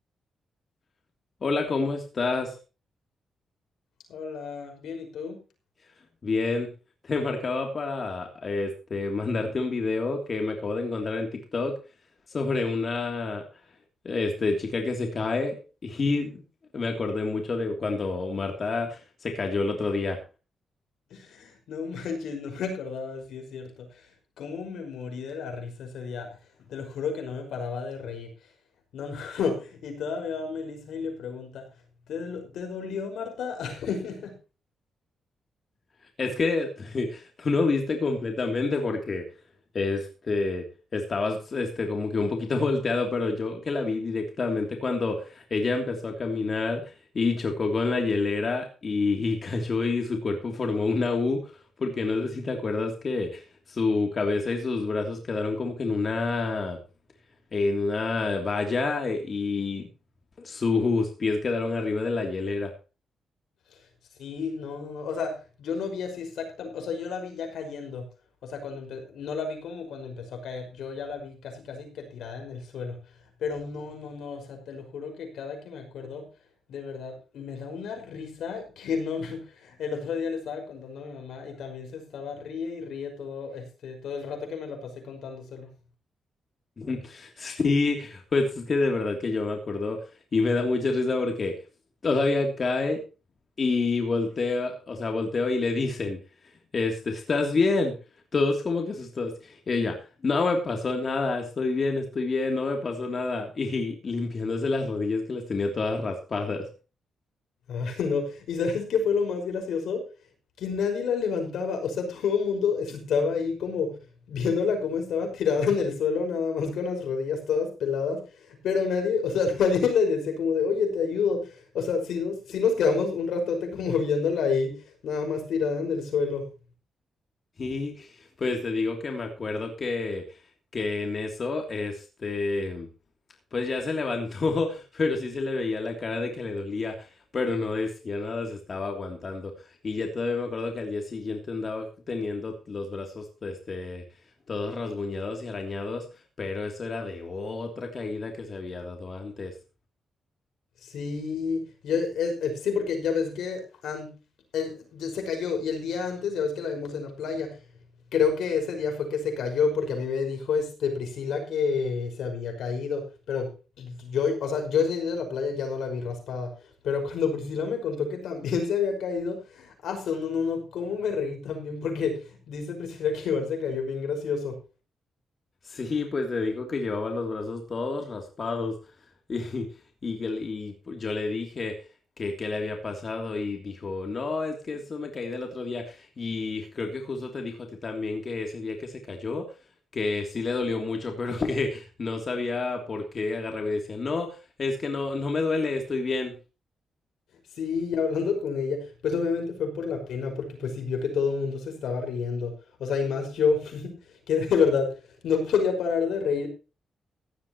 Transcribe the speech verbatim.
Hola, ¿cómo estás? Hola, bien, ¿y tú? Bien, te marcaba para este, mandarte un video que me acabo de encontrar en TikTok sobre una este, chica que se cae y me acordé mucho de cuando Marta se cayó el otro día. No manches, no me acordaba, sí es cierto. ¿Cómo me morí de la risa ese día? Te lo juro que no me paraba de reír. No, no, y todavía va Melissa y le pregunta, ¿te, do- ¿te dolió, Marta? Es que tú no viste completamente porque este, estabas este, como que un poquito volteado, pero yo que la vi directamente cuando ella empezó a caminar y chocó con la hielera y, y cayó y su cuerpo formó una U, porque no sé si te acuerdas que su cabeza y sus brazos quedaron como que en una, en una valla y sus pies quedaron arriba de la hielera. Sí, no, no, no, o sea, yo no vi así exactamente, o sea, yo la vi ya cayendo, o sea, cuando empe- no la vi como cuando empezó a caer, yo ya la vi casi casi que tirada en el suelo, pero no, no, no, o sea, te lo juro que cada que me acuerdo, de verdad, me da una risa que no, no, el otro día le estaba contando a mi mamá y también se estaba ríe y ríe todo, este, todo el rato que me la pasé contándoselo. Sí, pues es que de verdad que yo me acuerdo y me da mucha risa porque todavía cae y voltea, o sea, volteo y le dicen, este, ¿estás bien? Todos como que asustados. Y ella, no me pasó nada, estoy bien, estoy bien, no me pasó nada. Y limpiándose las rodillas que las tenía todas raspadas. Ay, no. ¿Y sabes qué fue lo más gracioso? Que nadie la levantaba. O sea, todo el mundo estaba ahí como viéndola cómo estaba tirada en el suelo, nada más con las rodillas todas peladas. Pero nadie, o sea, nadie le decía como de, oye, te ayudo. O sea, sí nos, sí nos quedamos un ratote como viéndola ahí, nada más tirada en el suelo. Y pues te digo que me acuerdo que, que en eso, este, pues ya se levantó, pero sí se le veía la cara de que le dolía, pero no decía nada, se estaba aguantando. Y ya todavía me acuerdo que al día siguiente andaba teniendo los brazos, este, todos rasguñados y arañados, pero eso era de otra caída que se había dado antes. Sí, yo, eh, eh, sí, porque ya ves que an- el- ya se cayó y el día antes ya ves que la vimos en la playa. Creo que ese día fue que se cayó porque a mí me dijo este Priscila que se había caído, pero yo, o sea, yo ese día de la playa ya no la vi raspada, pero cuando Priscila me contó que también se había caído, ah, no, no, no, cómo me reí también porque dice Priscila que igual se cayó bien gracioso. Sí, pues te digo que llevaba los brazos todos raspados y, y, que- y yo le dije que qué le había pasado y dijo, no, es que eso me caí del otro día y creo que justo te dijo a ti también que ese día que se cayó, que sí le dolió mucho, pero que no sabía por qué agarraba y decía, no, es que no, no me duele, estoy bien. Sí, y hablando con ella, pues obviamente fue por la pena, porque pues sí vio que todo el mundo se estaba riendo, o sea, y más yo, que de verdad no podía parar de reír.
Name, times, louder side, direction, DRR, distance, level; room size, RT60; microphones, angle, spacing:
voice 1, 1.4-2.6 6.2-6.7 7.0-11.8 12.3-13.4 14.0-16.4 16.7-20.2 36.2-39.3 39.7-56.8 57.5-59.9 60.4-62.7 86.8-91.6 92.0-93.0 93.6-98.0 98.3-106.7 127.6-130.4 130.7-132.9 133.5-139.5 139.8-144.0 144.5-146.1 146.4-149.6 175.6-178.8 179.3-179.7 180.0-181.8 182.2-189.5 189.9-196.4, left 3 dB, 45° left, 3 dB, 3.1 m, -28 dB
voice 2, 4.1-5.4 21.1-23.9 24.4-26.3 26.7-28.3 28.9-31.6 32.1-34.3 64.2-68.1 68.4-73.0 73.4-76.2 76.7-85.7 107.7-110.0 110.6-114.0 114.3-126.5 150.8-154.1 154.5-157.6 158.1-163.5 163.8-166.5 166.8-174.6 197.6-202.5 202.8-204.0 204.3-204.9 205.2-206.5, left 5 dB, 85° left, 4 dB, 5.6 m, -29 dB
17.0 x 12.0 x 3.1 m, 0.32 s
cardioid pair, 100°, 0 cm